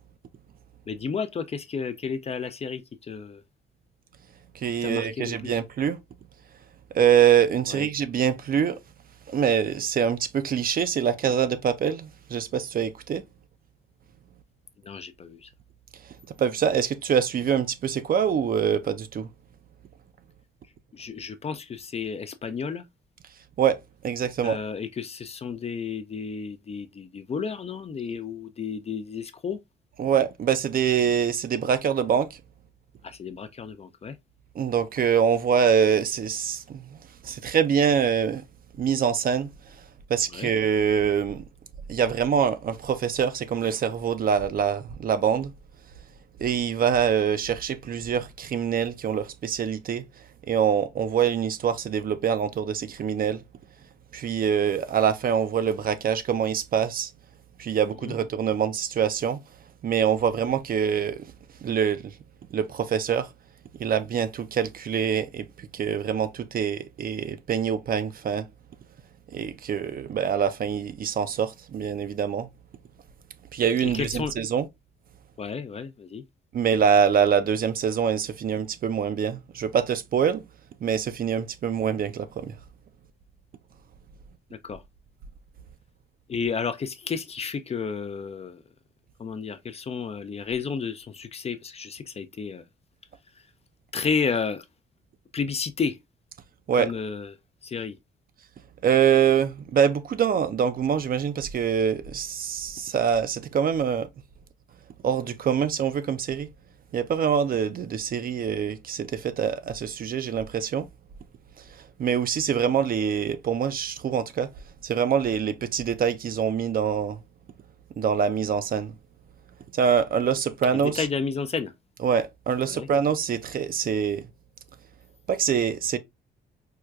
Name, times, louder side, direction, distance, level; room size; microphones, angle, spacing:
voice 1, 0.9-3.4 4.8-5.6 7.7-7.9 14.8-15.5 20.9-22.8 24.4-29.6 33.0-34.2 40.3-40.5 58.0-58.2 73.8-74.3 75.4-76.2 84.6-84.8 86.3-88.6 89.2-92.6 93.9-94.6 95.3-96.0 96.8-97.3 97.6-98.0 120.9-121.7 122.7-122.9, left 5 dB, 30° left, 0.4 m, -32 dB
voice 2, 4.5-6.0 6.9-8.8 9.3-13.2 16.4-19.3 23.6-23.8 24.0-24.6 30.0-32.4 34.6-36.9 37.2-38.4 38.8-39.5 40.1-41.4 41.9-45.5 46.4-50.0 50.5-53.4 54.1-57.1 57.6-59.4 59.8-61.3 61.6-62.0 62.5-63.3 63.8-68.5 69.3-72.5 73.5-74.7 76.5-80.4 80.8-82.5 96.7-96.9 98.8-104.1 105.0-106.5 106.9-110.9 112.0-114.5 114.8-117.2 118.0-118.9 119.7-121.1 122.0-124.2 125.3-126.0, right 8 dB, 45° right, 0.5 m, -24 dB
4.6 x 2.2 x 2.3 m
cardioid pair, 90°, 20 cm